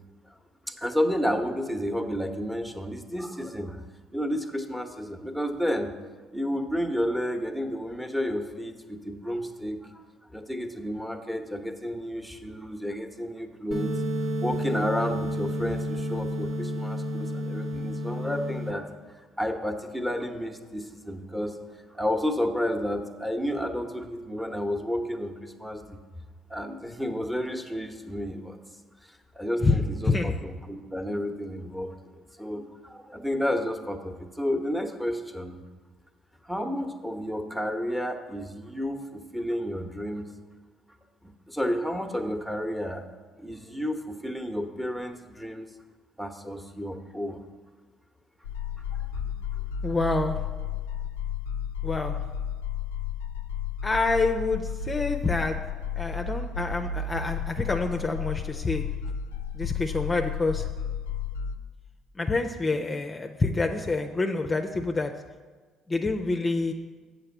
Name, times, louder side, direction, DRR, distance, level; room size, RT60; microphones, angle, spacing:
voice 1, 0.7-3.8 4.1-5.9 6.3-10.0 10.3-14.0 14.4-21.6 21.9-26.0 26.5-28.6 29.0-32.0 32.4-35.6 36.4-40.3 41.2-43.1 43.4-45.7 46.2-47.4 48.9-49.1 49.4-49.6, equal, 5° right, 4 dB, 1.1 m, -31 dB
sound 1, 13.7-18.7, equal, 45° right, 1.1 m, -30 dB
sound 2, 48.4-61.6, left 7 dB, 90° left, 0.4 m, -33 dB
voice 2, 49.8-50.4 51.8-52.2 53.8-55.6 56.0-58.8 59.5-60.7 62.2-65.1 65.9-66.7, left 3 dB, 25° left, 4 dB, 0.6 m, -27 dB
7.6 x 5.2 x 7.2 m, 1.4 s
hypercardioid pair, 60°, 0 cm